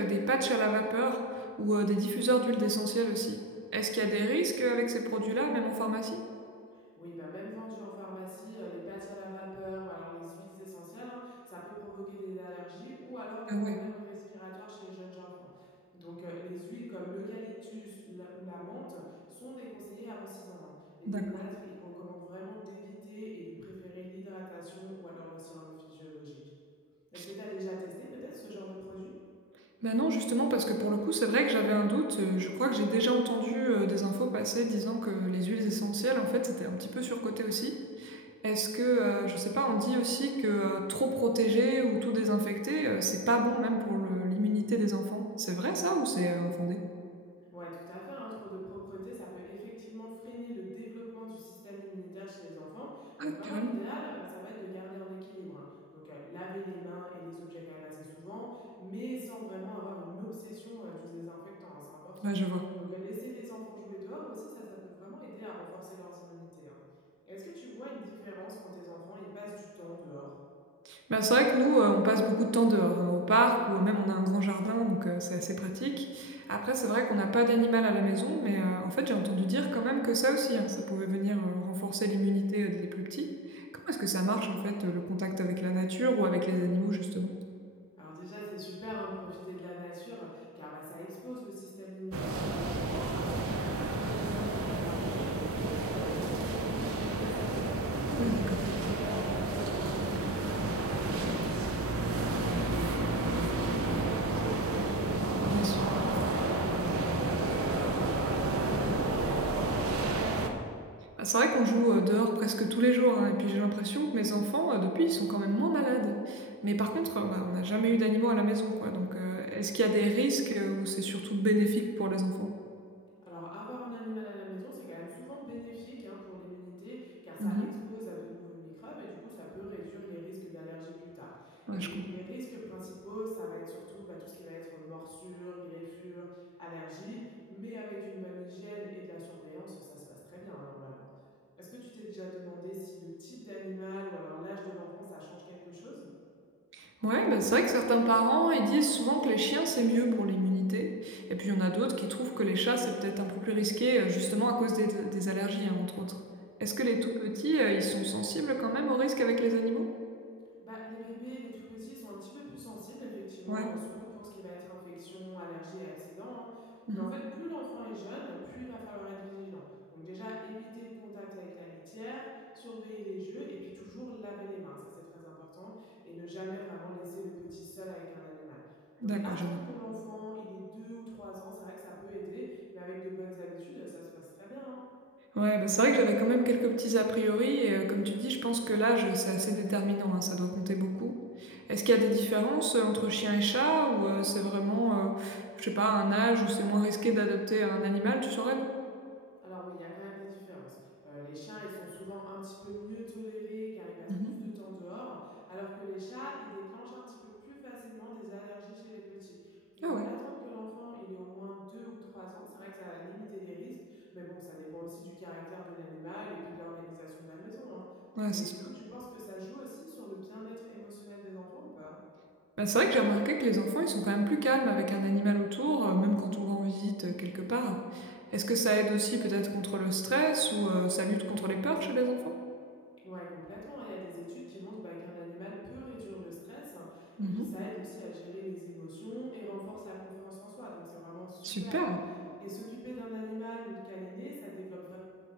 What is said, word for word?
Des patchs à la vapeur ou euh, des diffuseurs d'huile essentielle aussi. Est-ce qu'il y a des risques avec ces produits-là, même en pharmacie? Oui, bah, même vendu en pharmacie, heu, les patchs à la vapeur ou alors les huiles essentielles, hein, ça peut provoquer des allergies ou alors des Ah problèmes ouais. respiratoires chez les jeunes enfants. Donc, heu, les huiles comme l'eucalyptus la ou la menthe sont déconseillées avant six ans, hein. Les D'accord. pédiatres, ils recommandent vraiment d'éviter et de préférer l'hydratation ou alors le sérum physiologique. Est-ce que tu as déjà testé peut-être ce genre de produit? Bah non, justement, parce que pour le coup, c'est vrai que j'avais un doute. euh, Je crois que j'ai déjà entendu euh, des infos passer disant que les huiles essentielles, en fait, c'était un petit peu surcoté aussi. Est-ce que, euh, je sais pas, on dit aussi que euh, trop protégé ou tout désinfecté, euh, c'est pas bon même pour le- l'immunité des enfants. C'est vrai ça ou c'est euh, infondé? Ouais, tout à fait, hein. Trop de propreté, ça peut effectivement freiner le développement du système immunitaire chez les enfants. Ah, Donc vraiment, carrément. l'idéal, bah, ça va être de garder un équilibre, hein. Donc euh, laver les mains et les objets quand même assez souvent, mais sans vraiment avoir une obsession euh, du désinfectant, hein, c'est important. Ouais, je vois. Donc euh, laisser les enfants jouer dehors aussi, ça, ça peut vraiment aider à renforcer leurs immunités, hein. Est-ce que tu vois une différence quand tes enfants ils passent du temps dehors? Bah, c'est vrai que nous, heu, on passe beaucoup de temps dehors, hein, au parc ou même on a un grand jardin donc heu, c'est assez pratique. Après c'est vrai qu'on n'a pas d'animal à la maison mais heu, en fait j'ai entendu dire quand même que ça aussi, hein, ça pouvait venir, heu, renforcer l'immunité, heu, des plus petits. Comment est-ce que ça marche en fait, heu, le contact avec la nature ou avec les animaux justement? Alors déjà, c'est super hein, de profiter de la nature, car bah, ça expose le système immunitaire chez les enfants, ainsi que ça réduit les risques d'allergie et aussi bah, de transmission de virus à des adultes. Ouais, d'accord. Donc faire des balades en nature ou alors profiter aussi de campings ou de balades en forêt, ça va aussi aider à limiter les Bien risques. sûr. Bah, c'est vrai qu'on joue, heu, dehors presque tous les jours, hein, et puis j'ai l'impression que mes enfants, heu, depuis, ils sont quand même moins malades. Mais par contre, heu, bah, on n'a jamais eu d'animaux à la maison, quoi, donc heu, est-ce qu'il y a des risques, heu, ou c'est surtout bénéfique pour les enfants? Alors, avoir un animal à la maison, c'est quand même souvent bénéfique hein, pour l'immunité, car ça Mmh. expose à de nouveaux microbes et du coup, ça peut réduire les risques d'allergie plus tard. Ouais, je Et les comprends. risques principaux, ça va être surtout bah, tout ce qui va être morsure, greffure, allergie, mais avec une bonne hygiène et de la surveillance, ça se passe très bien hein, normalement. Est-ce que tu t'es déjà demandé si le type d'animal ou alors l'âge de l'enfant, ça change quelque chose? Ouais, bah, c'est vrai que certains parents, ils disent souvent que les chiens, c'est mieux pour l'immunité et puis il y en a d'autres qui trouvent que les chats, c'est peut-être un peu plus risqué, heu, justement à cause des des allergies, hein, entre autres. Est-ce que les tout petits, heu, ils sont sensibles quand même aux risques avec les animaux? Bah, les bébés, les tout petits sont un petit peu plus sensibles, effectivement, heu, Ouais. surtout pour ce qui va être infection, allergie et accident, hein. Mais en fait, Mmh. plus l'enfant est jeune, plus il va falloir être vigilant. Donc déjà, éviter le contact avec la litière, surveiller les jeux et puis toujours laver les mains, ça c'est très important et ne jamais vraiment laisser le petit seul avec un animal. Donc D'accord, je attendre que vois. l'enfant, il ait deux ou trois ans, c'est vrai que ça peut aider, mais avec de bonnes habitudes, ça se passe très bien, hein. Ouais, bah, c'est vrai que j'avais quand même quelques petits a priori et heu, comme tu dis, je pense que l'âge, c'est assez déterminant, hein, ça doit compter beaucoup. Est-ce qu'il y a des différences, heu, entre chien et chat ou heu, c'est vraiment, heu, je sais pas, un âge où c'est moins risqué d'adopter un animal, tu saurais? Alors oui, il y a quand même des différences. Heu, les chiens, ils sont souvent un petit peu mieux tolérés car ils passent plus de Mmh. temps dehors, alors que les chats, ils déclenchent un petit peu plus facilement des allergies chez les petits. Ah Donc ouais. attendre que l'enfant, il ait au moins deux ou trois ans, c'est vrai que ça va limiter les risques, mais bon, ça dépend aussi du caractère de l'animal et puis de l'organisation de la maison, hein. Ouais, c'est Et du sûr. coup, tu penses que ça joue aussi sur le bien-être émotionnel des enfants ou pas? Bah, c'est vrai que j'ai remarqué que les enfants, ils sont quand même plus calmes avec un animal autour, heu, même quand on va en visite, heu, quelque part. Est-ce que ça aide aussi peut-être contre le stress ou heu, ça lutte contre les peurs chez les enfants? Ouais, complètement, hein. Il y a des études qui montrent bah, qu'un animal peut réduire le stress hein, et puis ça Mmh. aide aussi à gérer les émotions et renforce la confiance en soi. Donc c'est vraiment super, hein. Super! Et s'occuper d'un animal ou le câliner, ça développe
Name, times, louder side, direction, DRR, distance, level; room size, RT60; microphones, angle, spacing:
voice 1, 0.0-3.4 3.7-6.2 13.5-13.8 21.1-21.2 27.2-27.3 29.8-37.7 38.0-46.8 53.2-53.8 62.2-62.6 70.8-87.3 98.1-98.6 105.4-106.0 111.2-122.5 127.4-127.7 131.7-132.0 146.7-156.2 156.6-159.9 163.5-163.7 166.9-167.1 179.0-179.6 185.3-198.7 204.1-204.3 209.8-210.1 218.2-218.5 222.6-232.3 237.2-237.4 241.4-242.0, right 1 dB, 55° right, 5 dB, 1.0 m, -29 dB
voice 2, 6.7-26.4 27.1-29.1 47.5-55.6 55.9-62.3 62.7-66.8 67.3-70.3 88.0-105.3 106.0-110.6 123.2-141.1 141.6-146.1 160.6-169.6 169.9-172.3 172.5-178.6 179.0-184.8 199.4-200.8 201.0-217.8 218.3-222.0 233.0-245.0, equal, 25° left, -6 dB, 2.8 m, -44 dB
Saint Sulpice Paris, 92.1-110.5, right 2 dB, 85° right, 0.9 m, -31 dB
14.0 x 6.8 x 4.9 m, 2.5 s
head